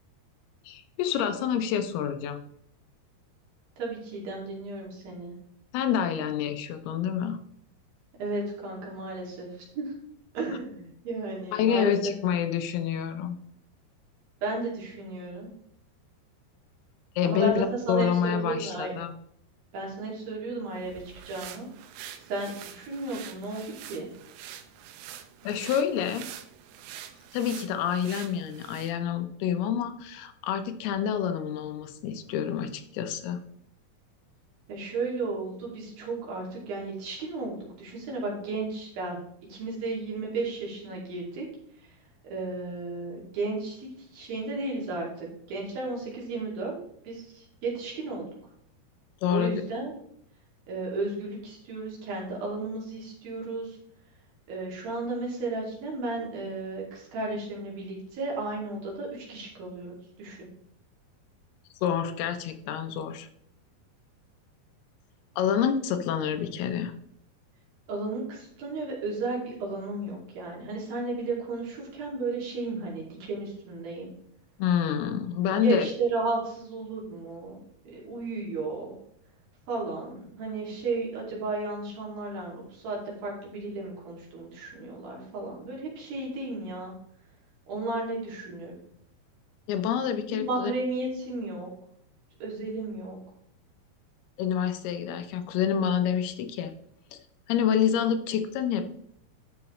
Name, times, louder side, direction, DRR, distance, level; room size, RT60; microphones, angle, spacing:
voice 1, 0.7-2.4 5.7-7.4 11.5-13.4 17.2-19.1 25.4-26.2 27.3-33.4 49.2-49.6 61.8-63.3 65.4-66.9 74.6-75.9 89.7-90.7 94.4-96.7 97.1-97.2 97.5-98.8, left 8 dB, 80° left, 8 dB, 2.7 m, -27 dB
voice 2, 3.8-5.4 8.2-9.9 10.3-12.1 14.4-15.5 17.2-18.9 19.7-21.7 22.3-24.1 34.7-39.2 39.5-41.5 42.3-48.4 49.3-49.9 50.7-53.8 54.5-60.5 67.9-74.1 75.6-77.6 77.9-78.9 79.7-86.9 87.7-88.8 90.3-91.7 92.4-93.2, right 3 dB, 65° right, -3 dB, 4.3 m, -34 dB
sound 1, 20.7-29.0, right 11 dB, 85° right, 2.7 m, -45 dB
12.0 x 6.1 x 3.2 m, 0.68 s
omnidirectional pair, 4.6 m